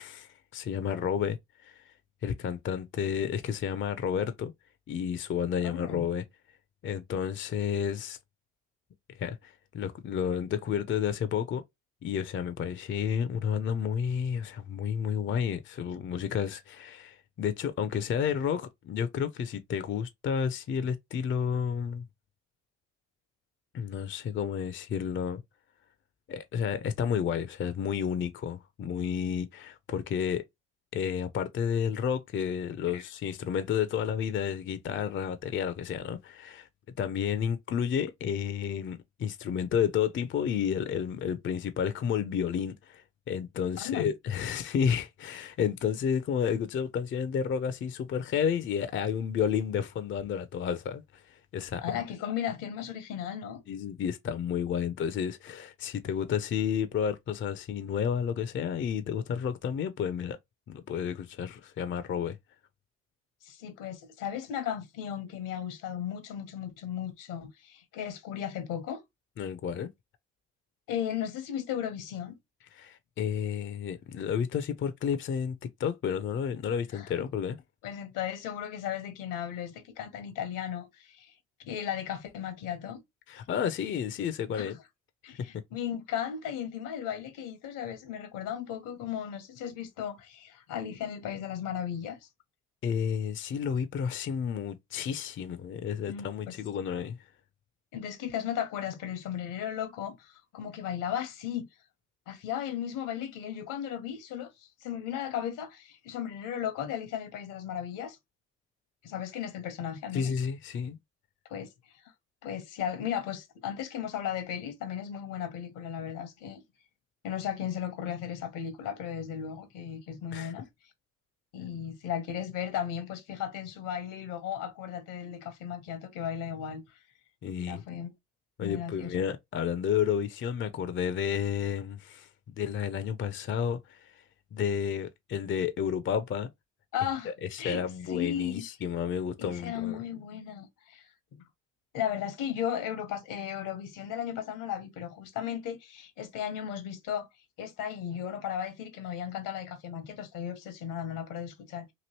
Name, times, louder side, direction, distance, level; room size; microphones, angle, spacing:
voice 1, 0.0-1.9 2.2-4.5 4.9-6.2 6.8-8.2 9.2-11.6 12.0-22.0 23.7-25.4 26.3-30.4 30.9-36.7 37.0-52.0 53.7-60.4 60.7-62.4 69.4-69.9 72.7-77.6 83.3-84.8 92.8-97.2 110.1-111.0 120.3-120.5 127.4-127.8 128.6-132.3 132.5-134.2 134.5-136.5 137.2-140.0, left 8 dB, 35° left, 0.5 m, -31 dB
voice 2, 5.6-6.1 15.9-16.0 32.9-33.0 43.8-44.1 51.8-53.6 63.4-69.0 70.9-72.4 76.9-77.1 77.8-81.3 81.6-83.0 84.5-84.7 85.2-92.2 96.1-96.6 97.9-101.7 102.3-108.2 109.0-110.3 111.5-111.7 112.0-112.1 112.4-116.6 117.2-120.6 121.5-126.8 127.7-128.1 128.6-129.1 136.9-137.3 137.6-137.8 138.1-138.6 139.4-141.4 141.9-147.3 147.6-151.9, left 9 dB, 70° left, 0.9 m, -35 dB
3.0 x 2.6 x 2.9 m
hypercardioid pair, 65°, 33 cm